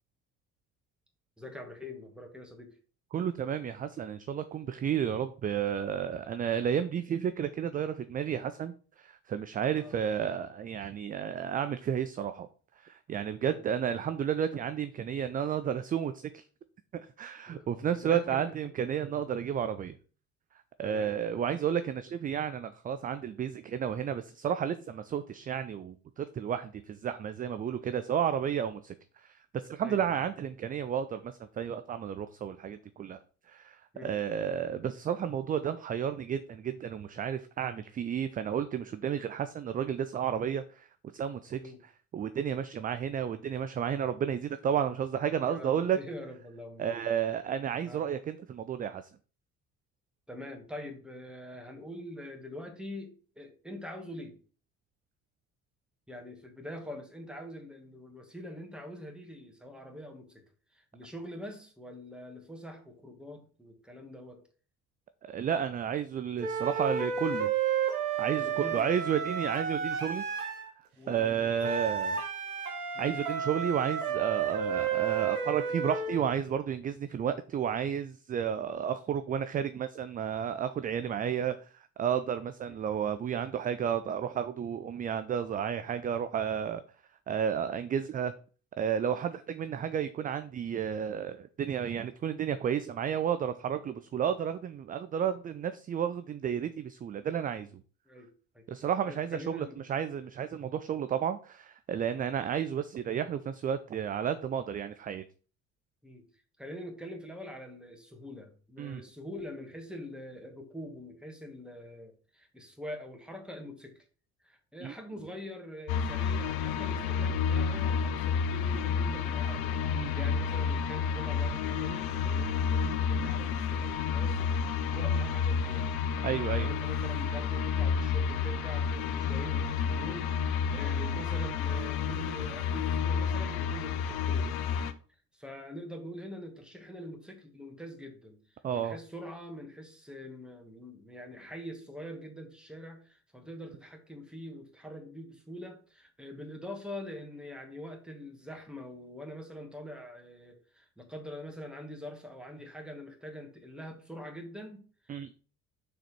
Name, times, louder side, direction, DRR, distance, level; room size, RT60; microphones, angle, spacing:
voice 1, 1.4-2.8 9.7-9.9 13.4-13.6 17.5-18.4 19.0-19.5 20.8-21.2 29.8-30.2 33.9-34.2 41.6-41.8 45.3-47.1 47.8-48.0 50.3-54.4 56.1-60.4 60.7-64.4 68.4-69.0 71.0-71.6 72.9-73.2 82.7-82.8 98.1-98.3 98.5-98.6 99.0-99.8 102.1-102.3 106.0-106.2 106.6-114.0 114.4-125.9 126.6-134.6 135.1-138.4 138.7-155.3, left 1 dB, ahead, 3 dB, 2.0 m, -44 dB
voice 2, 3.1-12.5 12.8-16.4 16.9-19.9 20.8-28.9 29.2-33.2 33.5-40.9 41.1-41.6 42.1-46.0 46.8-49.0 65.2-67.5 68.2-70.2 71.1-72.2 73.0-86.8 87.3-88.3 88.8-97.7 98.7-105.2 108.8-109.0 114.8-114.9 119.9-120.3 126.2-126.7 138.6-139.0 155.1-155.3, right 8 dB, 20° right, 11 dB, 0.4 m, -32 dB
sound 1, 66.4-70.7 71.6-76.2, right 7 dB, 85° right, 1.0 m, -32 dB
sound 2, 115.9-134.9, left 6 dB, 70° left, 0.7 m, -30 dB
6.4 x 4.1 x 4.5 m, 0.39 s
figure-of-eight pair, 50°, 44 cm